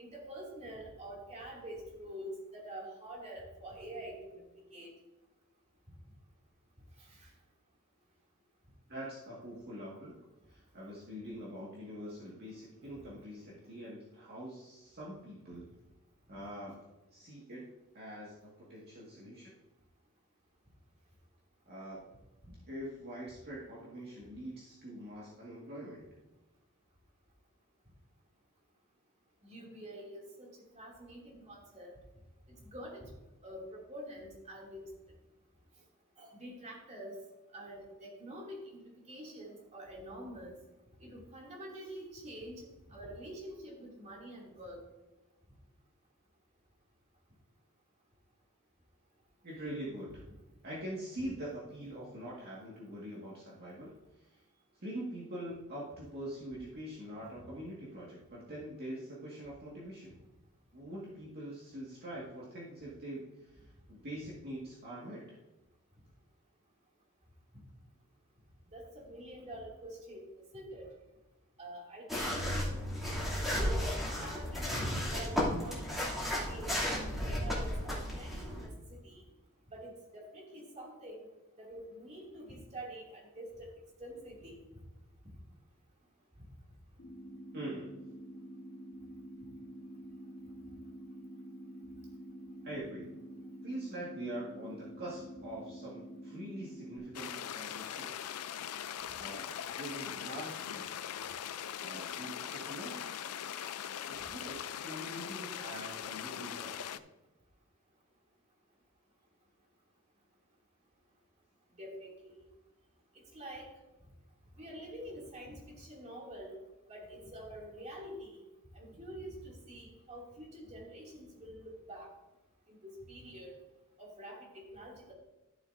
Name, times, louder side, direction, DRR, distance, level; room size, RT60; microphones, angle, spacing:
voice 1, 0.0-4.3 4.7-4.9 7.0-7.3 22.4-22.5 29.4-31.9 32.6-33.1 33.4-34.9 36.2-37.2 37.5-40.5 41.0-44.8 68.7-70.2 70.5-70.9 71.6-72.8 73.5-74.8 75.1-76.8 77.3-79.2 79.7-81.3 81.6-83.7 84.0-84.6 111.8-112.3 113.3-113.7 114.6-116.6 116.9-118.4 118.7-122.1 122.7-123.6 124.0-125.1, right 1 dB, 30° right, -3 dB, 2.6 m, -47 dB
voice 2, 8.9-10.1 10.5-15.7 16.3-16.8 17.1-17.7 17.9-19.5 21.7-22.1 22.7-26.1 49.4-50.2 50.6-53.9 54.2-54.4 54.8-60.2 60.7-65.4 87.5-88.0 92.6-93.1 93.6-98.3 99.2-100.9 101.8-103.2 104.1-107.1, right 1 dB, 45° right, -6 dB, 1.9 m, -44 dB
sound 1, 72.1-78.7, equal, ahead, 2.7 m, -34 dB
sound 2, 87.0-97.0, right 1 dB, 55° left, 3.1 m, -48 dB
sound 3, 97.1-107.0, left 9 dB, 80° left, 0.5 m, -41 dB
13.5 x 7.3 x 2.7 m, 1.0 s
head